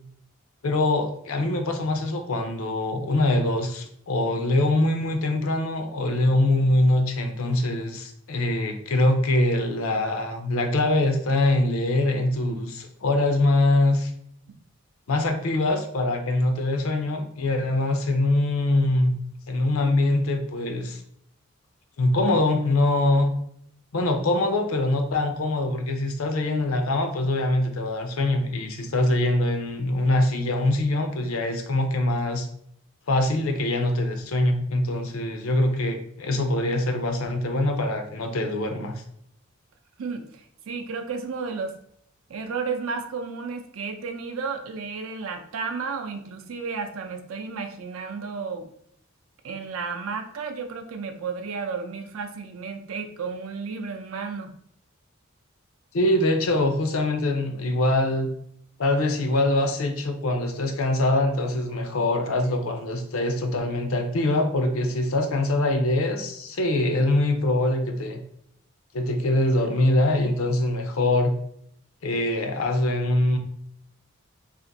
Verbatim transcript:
Pero a mí me pasa más eso cuando una de dos, o leo muy muy temprano o leo muy muy noche. Entonces eh, creo que la, la clave está en leer en tus horas más, más activas para que no te dé sueño y además en un, en un ambiente pues cómodo, no, bueno, cómodo, pero no tan cómodo, porque si estás leyendo en la cama, pues obviamente te va a dar sueño, y si estás leyendo en una silla o un sillón, pues ya es como que más fácil de que ya no te des sueño. Entonces, yo creo que eso podría ser bastante bueno para que no te duermas. Sí, creo que es uno de los errores más comunes que he tenido, leer en la cama o inclusive hasta me estoy imaginando en la hamaca. Yo creo que me podría dormir fácilmente con un libro en mano. Sí, de hecho, justamente igual, tal vez igual lo has hecho cuando estés cansada, entonces mejor hazlo cuando estés totalmente activa, porque si estás cansada y lees, sí, es muy probable que te, que te quedes dormida, y entonces mejor eh, hazlo en un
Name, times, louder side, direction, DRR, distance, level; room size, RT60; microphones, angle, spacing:
voice 1, 0.6-14.1 15.1-19.2 19.5-21.0 22.0-23.3 23.9-32.5 33.1-39.0 55.9-58.3 58.8-68.2 68.9-71.3 72.0-73.4, left 2 dB, 85° left, 5 dB, 0.5 m, -23 dB
voice 2, 40.0-41.8 42.3-48.7 49.4-54.5, right 5 dB, 80° right, 6 dB, 0.4 m, -32 dB
2.5 x 2.5 x 3.8 m, 0.69 s
head